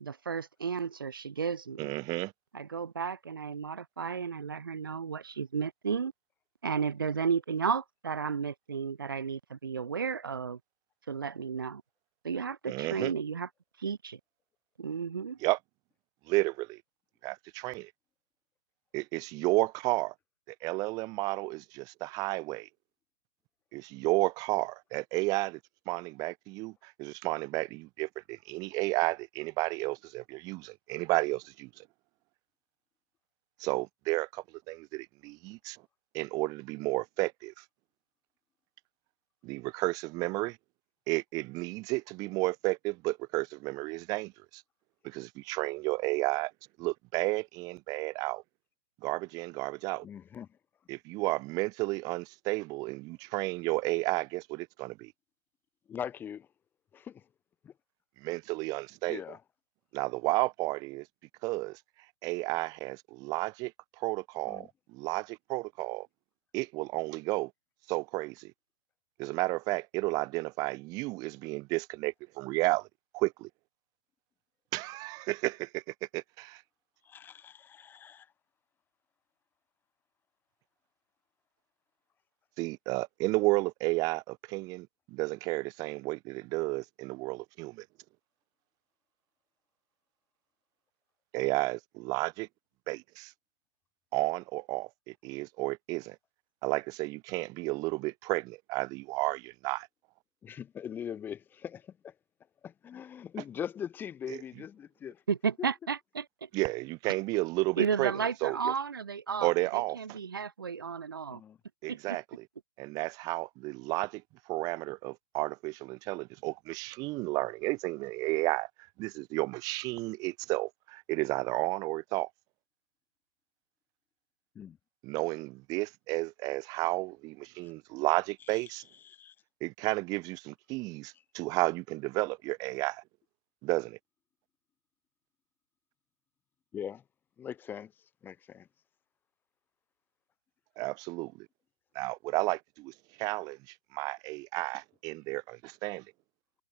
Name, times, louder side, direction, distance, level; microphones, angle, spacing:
voice 1, 0.0-1.9 2.5-6.1 6.6-10.6 11.1-11.8 12.2-13.5 13.8-14.2 14.8-15.4 105.3-106.5 107.8-111.4 111.9-112.2, right 6 dB, 85° right, 1.1 m, -33 dB
voice 2, 1.8-2.3 12.6-13.1 15.4-15.6 16.3-16.8 17.2-17.9 18.9-20.1 20.5-22.7 23.7-25.6 25.9-31.8 33.6-35.8 36.1-37.6 39.4-40.6 41.1-44.6 45.0-46.5 46.8-48.4 49.0-50.0 50.9-55.1 58.2-59.2 59.9-61.1 61.4-61.8 62.2-63.7 64.0-66.1 66.5-67.5 67.9-68.5 69.2-72.9 73.1-73.5 74.7-75.8 76.1-76.6 82.6-87.8 91.3-92.5 92.9-93.3 94.1-96.2 96.6-99.9 106.5-108.1 108.4-108.7 109.4-110.2 111.8-112.5 112.8-114.2 114.5-118.7 119.0-122.3 125.0-128.8 129.6-133.0 133.6-134.0 140.8-141.5 141.9-143.6 143.9-146.0, right 23 dB, 35° right, 2.8 m, -32 dB
voice 3, 50.0-50.5 55.9-56.5 56.9-57.2 57.6-57.7 59.1-59.4 64.5-64.7 77.0-78.3 100.4-102.1 102.6-105.2 105.6-105.7 111.3-111.6 124.5-124.8 127.6-127.7 129.0-129.3 136.7-137.0 137.4-137.9 138.2-138.7, left 8 dB, 20° left, 1.4 m, -41 dB
hypercardioid pair, 125°, 11 cm